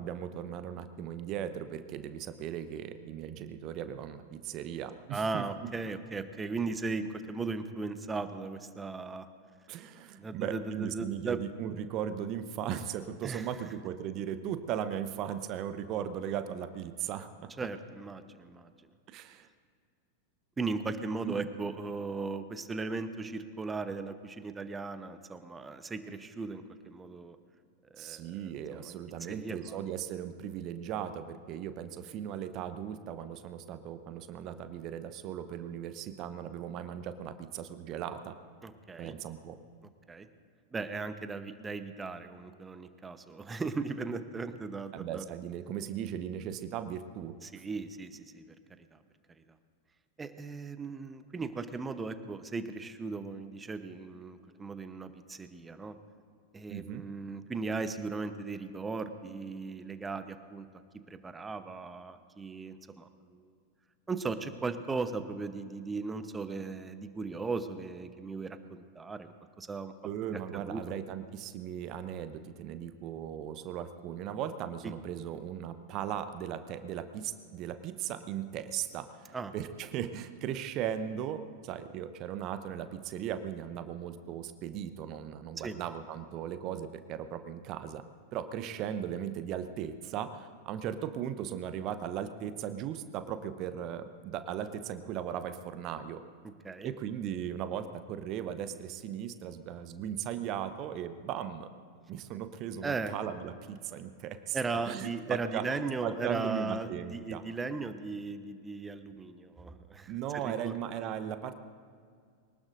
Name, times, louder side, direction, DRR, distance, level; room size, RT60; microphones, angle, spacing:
voice 1, 0.0-5.7 9.7-17.5 19.1-19.5 21.2-21.5 28.0-38.4 39.0-39.6 44.9-47.4 56.7-57.0 70.0-88.0 88.3-96.2 96.8-101.7 102.1-104.6 104.9-107.4 110.1-111.5, right 9 dB, 40° right, 10 dB, 0.8 m, -37 dB
voice 2, 5.1-9.3 10.2-11.4 13.2-13.5 17.6-18.7 20.6-27.4 27.9-29.8 38.6-39.1 40.1-40.3 40.7-45.3 47.4-49.0 50.2-56.0 56.5-60.7 61.1-63.5 64.1-69.9 70.3-70.8 79.3-79.5 85.6-85.8 96.4-96.9 102.8-103.2 104.5-110.7, right 4 dB, 15° right, 11 dB, 0.9 m, -37 dB
24.0 x 19.0 x 2.6 m, 2.2 s
figure-of-eight pair, 90°, 0 cm